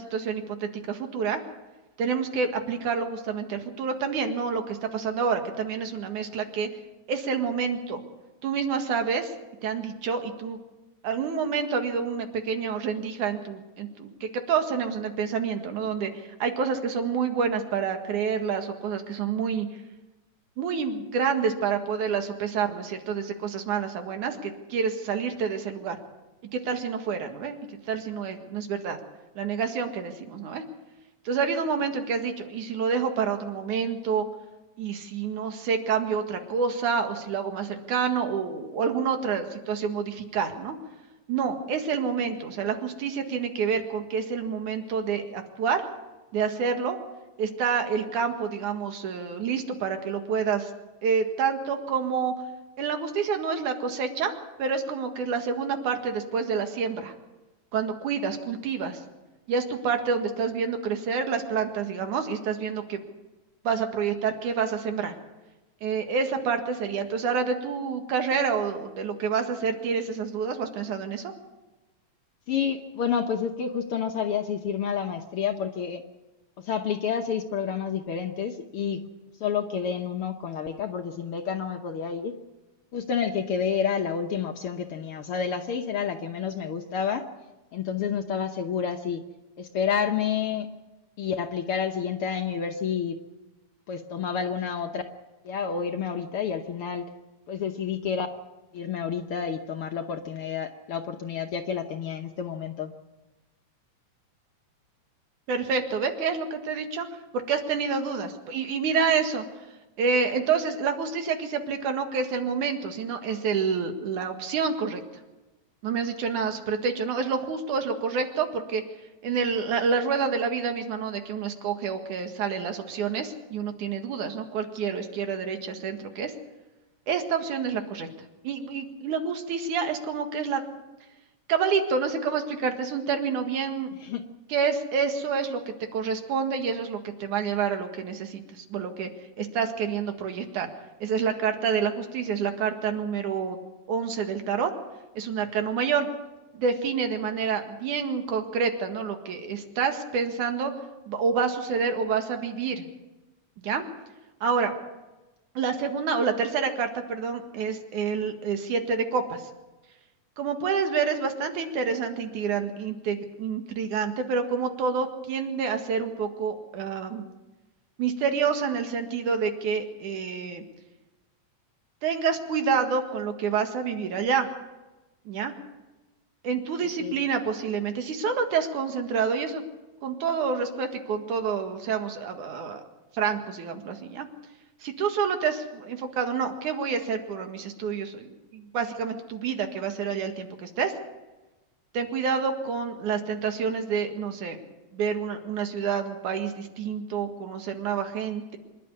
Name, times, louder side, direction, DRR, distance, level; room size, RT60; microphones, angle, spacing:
voice 1, 0.0-1.4 2.0-6.7 7.1-8.0 8.4-9.3 9.6-10.6 11.0-19.7 20.6-26.0 26.5-29.0 29.4-30.6 31.3-34.3 34.8-40.8 41.3-45.8 46.3-47.0 47.4-50.7 51.0-52.3 52.8-54.3 54.6-57.1 57.7-59.0 59.5-63.0 63.6-65.1 65.8-71.3 105.5-107.1 107.5-109.4 110.0-115.0 115.8-118.8 119.2-126.3 127.1-128.1 128.4-130.6 131.5-133.9 134.5-135.6 135.9-139.1 139.4-140.7 141.0-143.6 143.9-144.7 145.2-146.1 146.5-150.7 151.1-152.9 153.6-153.8 154.4-154.7 155.5-159.5 160.4-167.2 168.0-170.6 172.0-174.5 175.3-175.5 176.4-179.6 180.0-182.8 183.1-184.3 184.8-190.9 191.9-194.6 194.9-198.6, right 6 dB, 85° right, 6 dB, 3.3 m, -28 dB
voice 2, 72.5-76.0 76.6-79.0 79.4-82.3 82.9-87.2 87.7-89.2 89.6-90.7 91.2-93.2 93.9-95.0 95.4-97.1 97.5-98.3 98.7-102.9 134.0-134.2 177.0-177.1, left 7 dB, 60° left, 5 dB, 1.6 m, -29 dB
25.5 x 11.5 x 9.7 m, 1.1 s
omnidirectional pair, 3.4 m